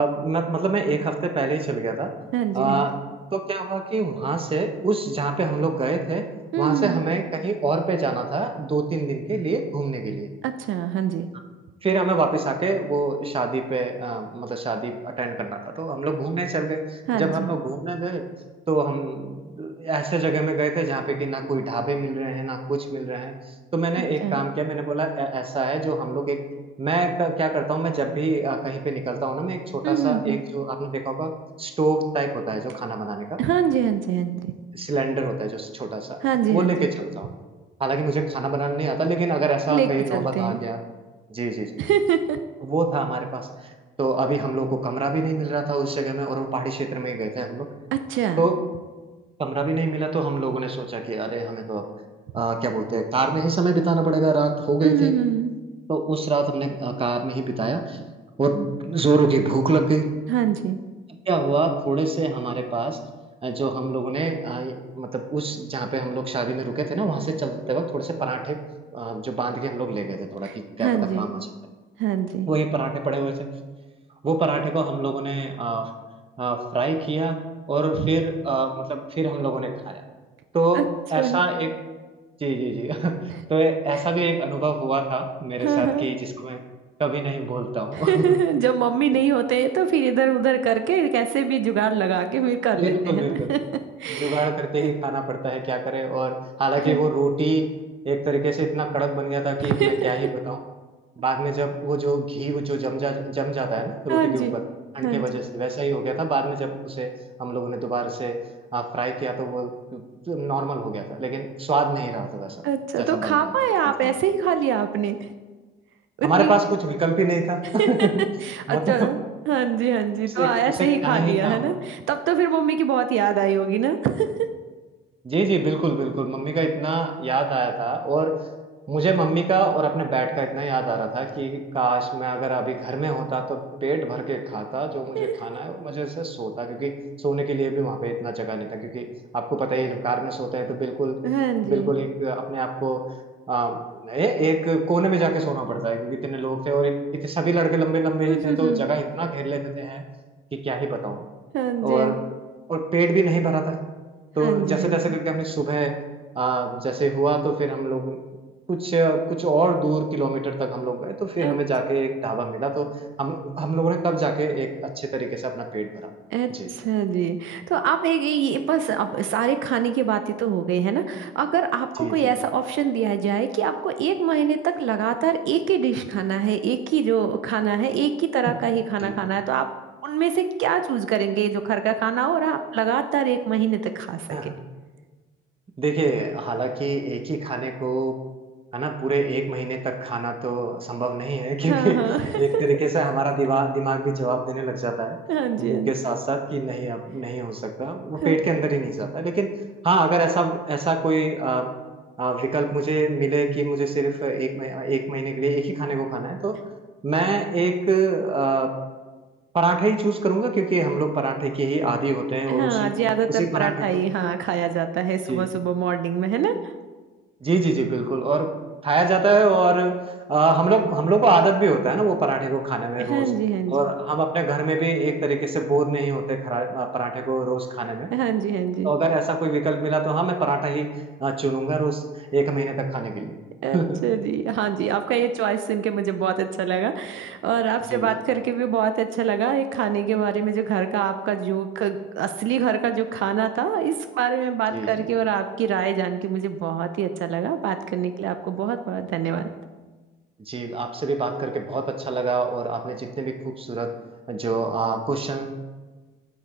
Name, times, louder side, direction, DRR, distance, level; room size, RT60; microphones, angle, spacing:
voice 1, 0.0-2.1 2.5-3.0 3.3-6.3 6.6-10.3 11.8-18.2 18.7-23.4 23.7-26.5 26.8-31.3 31.6-33.4 34.7-36.2 36.5-37.3 37.8-40.8 41.3-41.7 42.6-43.5 44.0-47.7 48.4-48.6 49.4-51.9 52.3-55.1 55.9-58.0 58.4-60.1 61.3-63.0 63.4-68.6 68.9-70.9 71.2-71.4 72.5-73.5 74.2-75.9 76.4-80.0 80.5-81.7 82.4-83.2 83.5-86.6 87.0-88.3 92.8-93.5 94.1-97.7 98.0-100.6 101.2-104.6 104.9-107.1 107.4-108.4 108.7-110.0 110.3-112.6 113.0-113.5 114.0-114.1 116.2-118.1 118.7-119.1 120.4-121.8 125.2-128.4 128.9-139.1 139.3-141.2 141.6-143.1 143.5-150.0 150.5-151.3 151.8-152.2 152.7-153.8 154.3-155.9 156.3-158.2 158.7-166.1 166.5-166.7 172.0-172.2 178.4-178.5 179.0-179.2 184.3-184.6 185.8-188.2 188.7-192.0 192.4-195.2 195.6-199.5 199.8-201.7 202.2-206.6 207.0-208.8 209.5-212.9 213.3-214.0 215.3-215.5 217.4-218.5 218.8-223.3 223.7-228.1 228.8-230.9 231.2-233.3 233.7-234.0 237.9-238.1 244.7-245.1 250.5-253.9 254.3-255.6, right 3 dB, 30° right, 6 dB, 0.9 m, -24 dB
voice 2, 2.3-2.9 6.5-7.0 10.4-11.3 17.1-17.5 24.0-24.4 29.8-30.4 33.4-34.5 36.2-36.9 39.7-40.6 41.8-42.4 47.9-48.4 54.8-55.5 60.3-60.8 70.4-71.3 72.0-72.5 80.7-80.8 81.2-81.4 83.9-84.0 85.6-86.1 87.9-93.6 94.0-94.5 94.8-94.9 96.8-97.0 99.6-100.3 104.1-104.6 105.0-105.2 112.6-115.3 116.2-116.5 117.8-118.1 118.4-119.2 119.5-124.3 135.1-135.4 141.2-141.9 148.3-148.9 151.5-152.2 154.4-155.2 161.4-161.6 166.3-179.7 180.0-184.5 191.6-192.6 195.3-195.9 198.2-198.4 212.5-216.7 223.1-223.7 228.1-228.9 233.6-249.5, right 9 dB, 80° right, 10 dB, 0.4 m, -23 dB
8.7 x 5.9 x 4.3 m, 1.3 s
cardioid pair, 90°, 20 cm